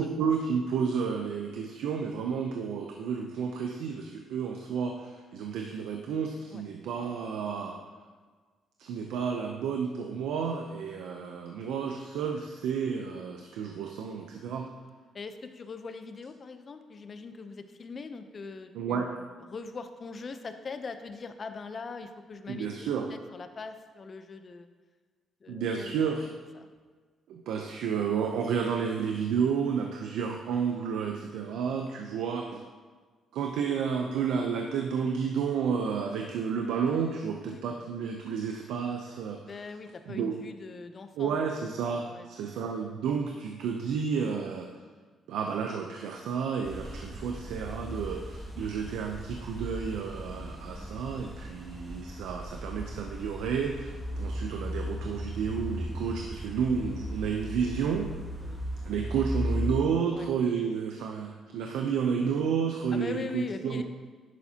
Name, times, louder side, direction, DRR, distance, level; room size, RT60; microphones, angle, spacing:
voice 1, 0.0-7.8 8.8-14.7 18.7-19.1 22.5-23.1 25.5-26.3 27.3-32.6 33.3-39.4 40.1-40.4 41.2-44.7 45.3-58.1 58.8-63.8, right 6 dB, 85° right, 2 dB, 0.6 m, -31 dB
voice 2, 15.1-22.7 23.1-24.7 25.4-25.9 26.5-26.7 37.5-37.6 39.5-41.5 42.1-42.3 48.0-48.2 58.4-58.6 60.1-60.3 62.9-63.8, left 4 dB, 40° left, 8 dB, 0.7 m, -41 dB
sound 1, 46.6-59.7, equal, 10° right, 1.5 m, -37 dB
10.5 x 7.1 x 2.9 m, 1.5 s
cardioid pair, 90°, 0 cm